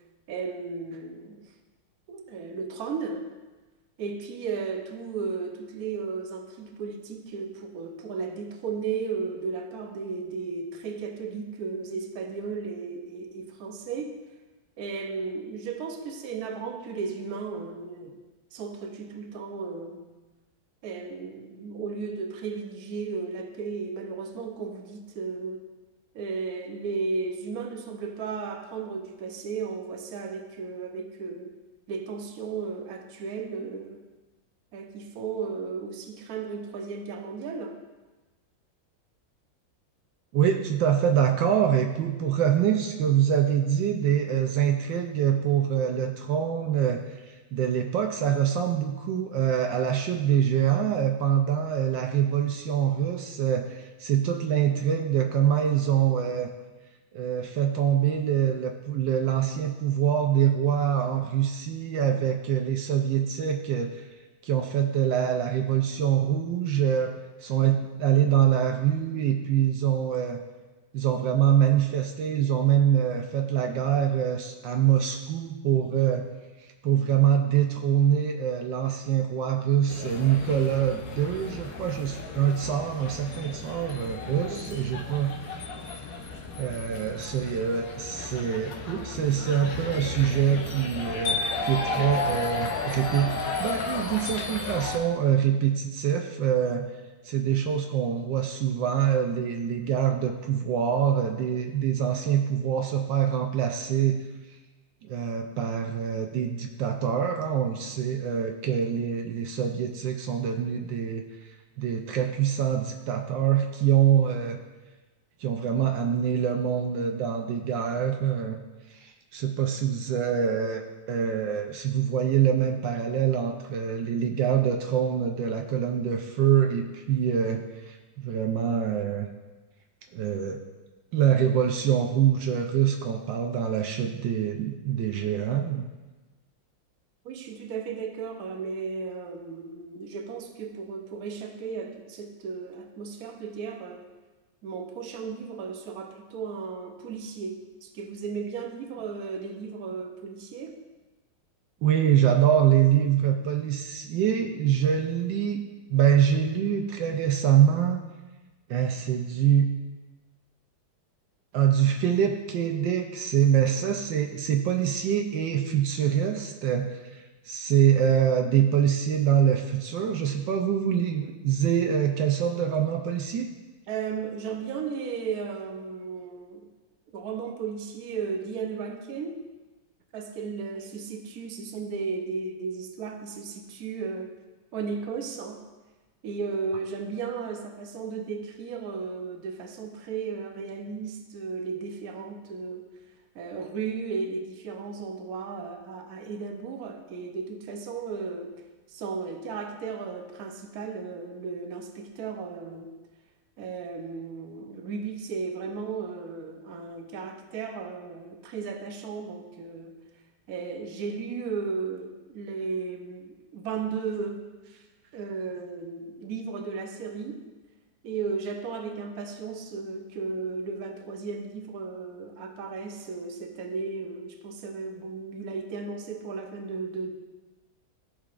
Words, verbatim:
euh, le trône, et puis euh, tout, euh, toutes les euh, intrigues politiques pour, pour la détrôner euh, de la part des, des très catholiques euh, espagnols et, et, et français. Et je pense que c'est navrant que les humains euh, s'entretuent tout le temps euh, et, au lieu de privilégier euh, la paix. Et malheureusement, comme vous dites, euh, euh, les humains ne semblent pas apprendre du passé. On voit ça avec, euh, avec euh, les tensions euh, actuelles euh, euh, qui font euh, aussi craindre une troisième guerre mondiale. Oui, tout à fait d'accord. Et pour, pour revenir sur ce que vous avez dit des euh, intrigues pour euh, le trône euh, de l'époque, ça ressemble beaucoup euh, à la chute des géants euh, pendant euh, la Révolution russe. Euh, c'est toute l'intrigue de comment ils ont euh, euh, fait tomber le- le pou- le- l'ancien pouvoir des rois en Russie avec euh, les soviétiques euh, qui ont fait euh, la, la Révolution rouge, euh, sont allés dans la rue et puis ils ont, euh, ils ont vraiment manifesté, ils ont même euh, fait la guerre euh, à Moscou pour, euh, pour vraiment détrôner euh, l'ancien roi russe Nicolas deux, je crois, je suis un tsar, un certain tsar euh, russe, et j'ai pas. euh, c'est euh, c'est- c'est- c'est un peu un sujet qui, euh, qui est très euh, répé- ben, d'une certaine façon euh, répétitif. Euh, c'est des choses qu'on voit souvent, euh, les, les guerres de pouvoir, euh, des, des anciens pouvoirs se faire remplacer euh, par euh, des dictateurs, hein. On le sait euh, que les, les Soviétiques sont devenus des, des très puissants dictateurs qui ont, euh, qui ont vraiment amené le monde dans des guerres. Euh, je sais pas si vous, euh, euh, si vous voyez le même parallèle entre euh, les, les guerres de trône de la colonne de feu et puis euh, vraiment euh, euh, la révolution rouge russe qu'on parle dans la chute des, des géants. Oui, je suis tout à fait d'accord, euh, mais euh, je pense que pour, pour échapper à toute cette euh, atmosphère de guerre, euh, mon prochain livre sera plutôt un policier. Est-ce que vous aimez bien lire euh, les livres euh, policiers? Oui, j'adore les livres policiers. Je lis, ben j'ai lu très récemment, euh, c'est du Ah, du Philippe K. Dick, c'est, mais ça, c'est, c'est policier et futuriste. C'est euh, des policiers dans le futur. Je sais pas, vous, vous lisez euh, quelle sorte de roman policier? Euh, j'aime bien les euh, romans policiers euh, d'Ian Rankin parce qu'elles euh, se situent, ce sont des, des- des histoires qui se situent euh, en Écosse, hein. Et euh, j'aime bien euh, sa façon de décrire euh, de façon très euh, réaliste euh, les différentes euh, euh, rues et les différents endroits euh, à, à Édimbourg. Et de toute façon, euh, son euh, caractère euh, principal, euh, le- l'inspecteur euh, euh, Ruby, c'est vraiment euh, un caractère euh, très attachant. Donc, euh, euh, j'ai lu euh, les vingt-deux euh, livres de la série et euh, j'attends avec impatience euh, que le vingt-troisième livre euh, apparaisse euh, cette année. Euh, je pense que ça va- bon, il a été annoncé pour la fin de, de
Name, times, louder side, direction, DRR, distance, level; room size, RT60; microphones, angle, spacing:
voice 1, 0.3-1.4 2.1-3.3 4.0-14.2 14.8-18.2 18.5-20.0 20.8-25.6 26.1-31.5 31.9-34.0 34.7-37.8 84.5-84.8 137.2-144.0 144.6-150.8 173.9-176.7 177.1-179.4 180.1-184.3 184.7-185.7 186.2-192.8 193.3-198.5 198.9-202.9 203.6-210.0 210.5-214.8 215.1-217.5 218.0-227.1, right 5 dB, 60° right, 4 dB, 1.1 m, -35 dB
voice 2, 40.3-47.0 47.5-56.5 57.1-64.0 64.4-67.1 67.4-70.4 70.9-76.3 76.8-85.3 86.6-96.9 97.3-104.2 105.1-111.2 111.8-114.6 115.4-118.6 119.0-120.8 121.1-129.3 130.1-130.6 131.1-135.9 151.8-155.6 155.9-158.0 158.7-159.7 161.5-173.5, right 9 dB, 80° right, 4 dB, 1.3 m, -25 dB
sound 1, 79.9-95.0, left 3 dB, 60° left, 1.0 m, -34 dB
14.5 x 5.0 x 2.5 m, 1.2 s
omnidirectional pair, 2.0 m